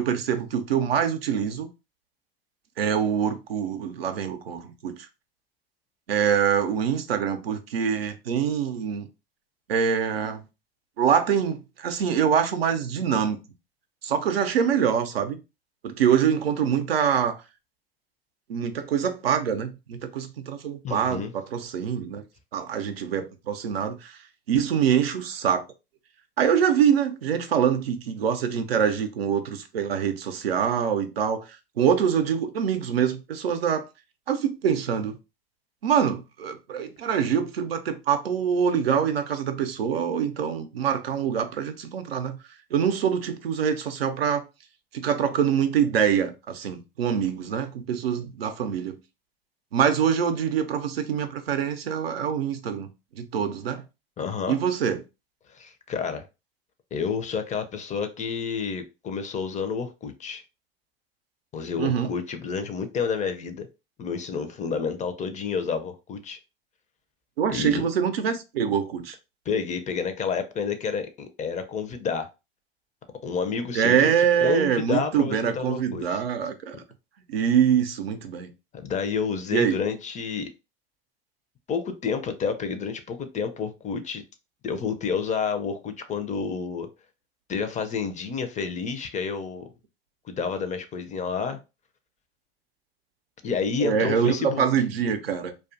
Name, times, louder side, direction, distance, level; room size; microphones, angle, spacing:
voice 1, 0.0-1.7 2.8-4.9 6.1-9.1 9.7-10.4 11.0-13.4 14.0-15.4 15.8-17.4 18.5-22.2 22.5-24.1 24.5-25.6 26.4-31.5 31.8-33.8 34.3-35.1 35.8-42.4 42.7-44.4 44.9-49.0 49.7-52.9 53.2-53.8 54.5-55.0 61.8-62.1 67.4-69.2 73.7-76.8 77.3-78.5 79.5-79.8 93.8-95.5, right 8 dB, 90° right, 0.5 m, -24 dB
voice 2, 20.8-21.3 54.2-54.6 55.5-56.2 56.9-60.4 61.5-63.7 64.0-66.4 67.5-67.9 69.5-72.3 73.2-74.1 74.4-76.2 78.8-80.5 81.7-84.2 84.6-86.9 87.5-89.7 90.3-91.6 93.4-94.7, left 5 dB, 25° left, 0.4 m, -29 dB
2.4 x 2.3 x 2.5 m
hypercardioid pair, 80°, 29 cm